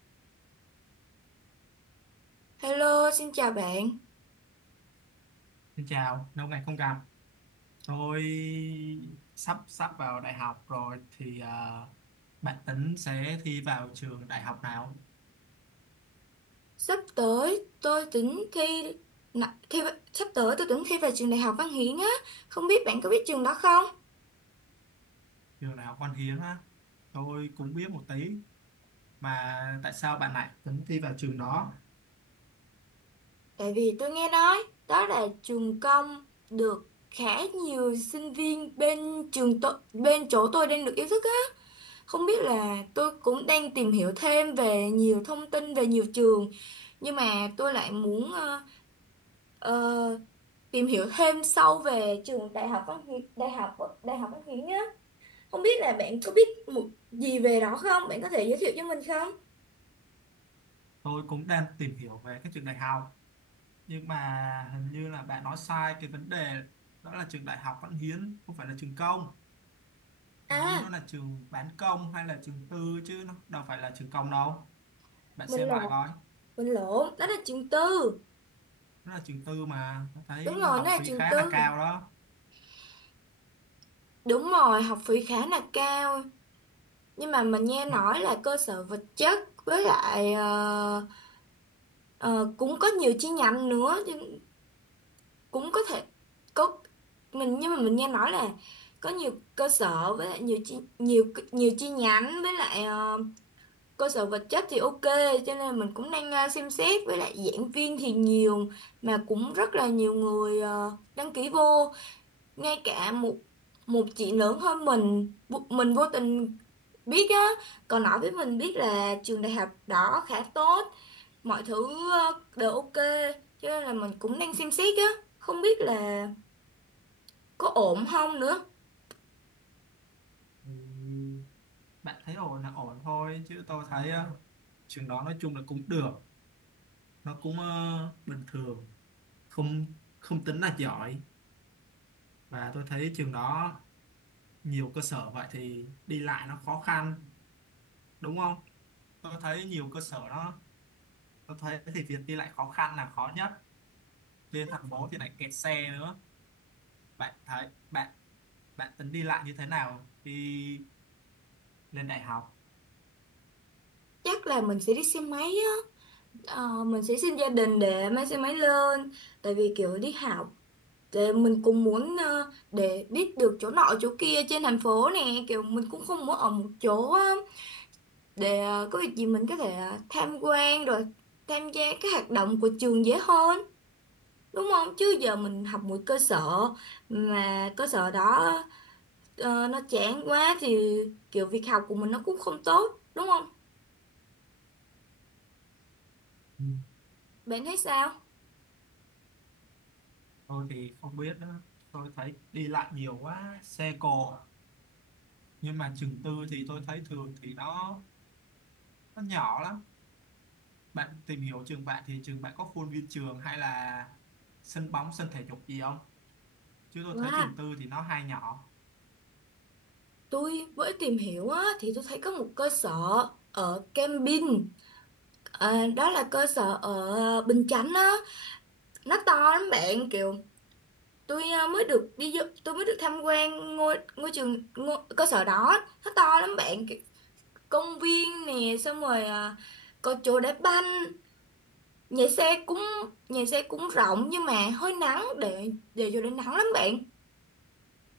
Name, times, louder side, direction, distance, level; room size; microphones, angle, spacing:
voice 1, 2.6-4.0 16.8-19.0 19.3-23.9 33.6-36.2 36.5-36.8 37.1-41.5 41.8-48.7 49.6-50.2 50.7-54.9 55.5-59.4 70.5-70.9 75.5-75.9 76.6-78.2 80.4-81.6 82.7-83.0 84.3-86.3 87.2-91.3 92.2-94.4 95.5-96.0 96.6-96.8 97.3-103.3 104.0-112.2 112.6-113.4 113.9-116.6 117.1-126.4 127.6-128.7 164.2-165.8 166.4-170.5 171.1-177.8 178.4-181.1 181.5-183.7 184.5-188.9 189.4-193.5 197.5-198.2 217.1-217.5 220.3-225.0 225.6-228.6 229.1-230.4 231.3-237.0 237.7-241.1 242.1-247.0, right 3 dB, 20° right, 0.8 m, -27 dB
voice 2, 5.8-7.0 7.9-11.9 12.4-15.0 25.6-26.6 27.1-28.4 29.2-31.8 61.0-63.1 63.9-66.7 67.0-69.3 70.5-74.7 75.4-76.2 79.0-82.1 87.9-88.0 130.6-131.5 132.0-134.4 134.9-136.2 137.2-138.9 139.5-140.0 140.2-141.3 142.5-143.8 144.6-147.3 148.2-148.6 149.2-150.6 151.5-153.6 154.5-156.2 157.2-158.1 158.8-160.8 161.9-162.5 196.6-196.9 200.5-201.6 201.9-204.4 205.6-208.0 209.2-209.8 210.9-214.2 214.6-216.1 216.9-218.7, right 5 dB, 75° right, 0.7 m, -35 dB
8.1 x 4.5 x 3.8 m
head